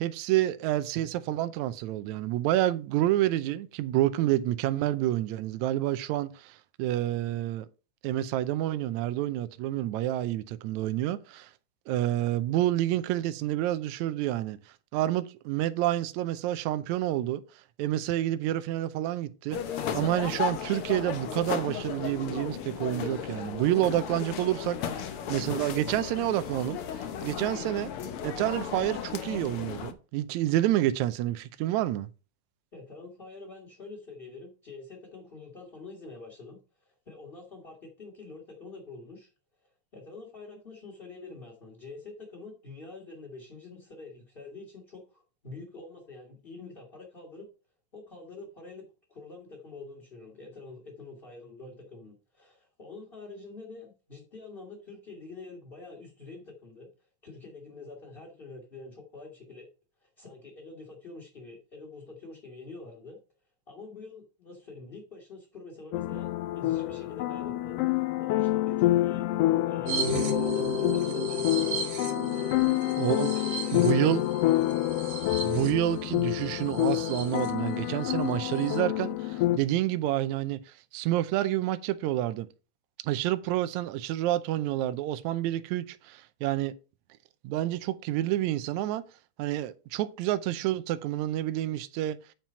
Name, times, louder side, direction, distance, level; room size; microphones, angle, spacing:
voice 1, 0.0-7.7 8.0-11.5 11.9-14.6 14.9-17.4 17.8-19.6 19.9-26.8 27.2-27.9 28.2-32.1 73.0-73.4 73.7-74.2 75.4-82.5 83.0-86.7 87.4-89.0 89.4-92.2, right 14 dB, 80° right, 2.0 m, -28 dB
sound 1, 19.5-29.9, left 7 dB, 65° left, 1.5 m, -35 dB
voice 2, 32.7-39.3 39.6-47.5 47.9-56.9 57.2-59.7 60.0-63.2 63.7-67.8 68.2-69.3 69.6-71.9 72.3-72.6 73.2-74.0 74.3-74.5, left 3 dB, 20° left, 1.8 m, -46 dB
sound 2, 65.9-79.6, left 15 dB, 85° left, 1.3 m, -28 dB
sound 3, 69.8-77.5 77.9-78.0 78.3-78.8, right 1 dB, 45° right, 1.0 m, -34 dB
9.1 x 4.5 x 5.6 m
omnidirectional pair, 3.4 m